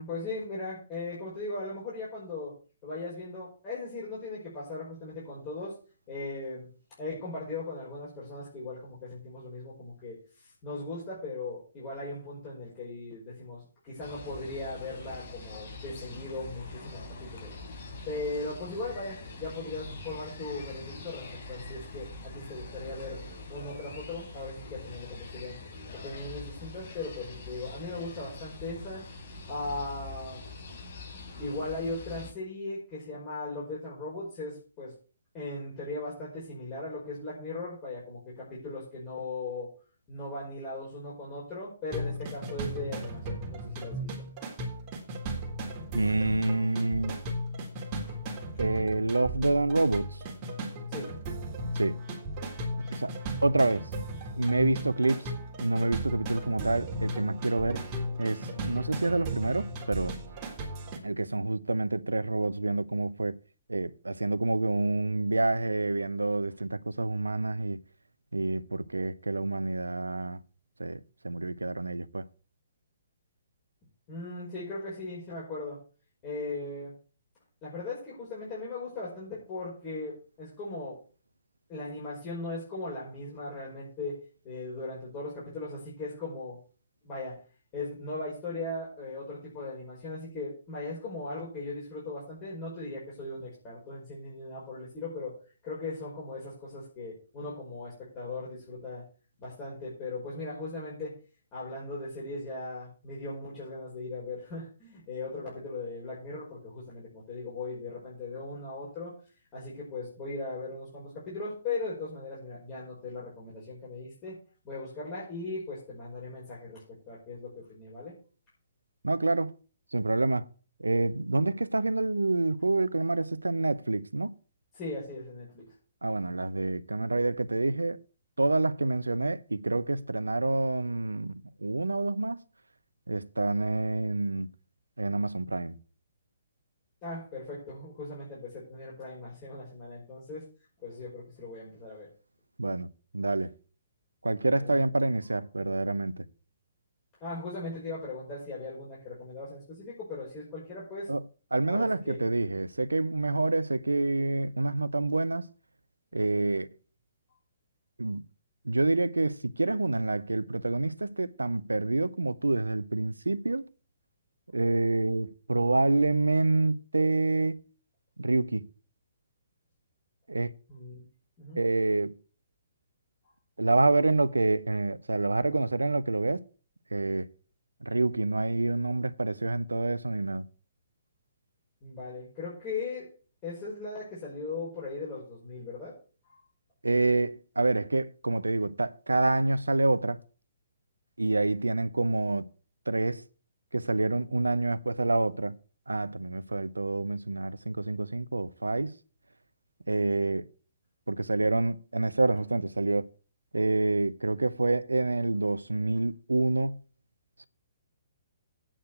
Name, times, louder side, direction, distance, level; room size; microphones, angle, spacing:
voice 1, 0.0-2.5 2.8-5.7 6.1-6.7 7.0-17.5 18.1-23.2 23.5-25.6 25.9-29.0 29.5-30.4 31.4-34.9 35.3-39.7 40.1-44.1 48.1-48.2 50.9-51.1 74.1-75.8 76.2-76.9 77.6-81.0 81.7-84.2 84.4-86.6 87.0-87.4 87.7-95.4 95.6-99.0 99.4-101.2 101.5-109.1 109.5-114.4 114.6-118.1 124.7-125.6 137.0-140.5 140.8-142.1 144.5-144.8 147.2-151.1 151.7-152.2 170.7-171.0 171.4-171.6 181.8-183.1 183.4-185.9 186.2-186.4, left 2 dB, 25° left, 5.5 m, -38 dB
sound 1, 14.0-32.3, left 3 dB, 45° left, 3.5 m, -44 dB
sound 2, 41.9-61.0, right 1 dB, 25° right, 3.5 m, -36 dB
voice 2, 45.9-47.2 48.6-50.2 51.7-52.0 52.8-53.1 53.4-53.9 54.4-55.3 55.6-57.8 58.2-60.1 61.0-63.4 63.7-67.8 68.3-70.4 70.8-72.3 119.0-119.5 119.9-120.5 120.8-124.3 126.0-128.0 128.4-132.4 133.1-134.5 135.0-135.8 142.6-143.5 144.2-146.3 151.1-151.2 151.5-155.5 156.1-156.7 158.0-158.3 158.6-163.7 164.5-167.6 168.2-168.6 170.3-170.5 171.5-172.2 173.6-176.4 176.9-177.3 177.8-180.5 186.8-190.2 191.2-192.5 192.9-193.2 193.7-195.5 195.9-198.9 199.9-200.5 201.1-203.1 203.5-206.8, right 2 dB, 80° right, 0.7 m, -27 dB
8.9 x 6.6 x 7.7 m
figure-of-eight pair, 125°, 0 cm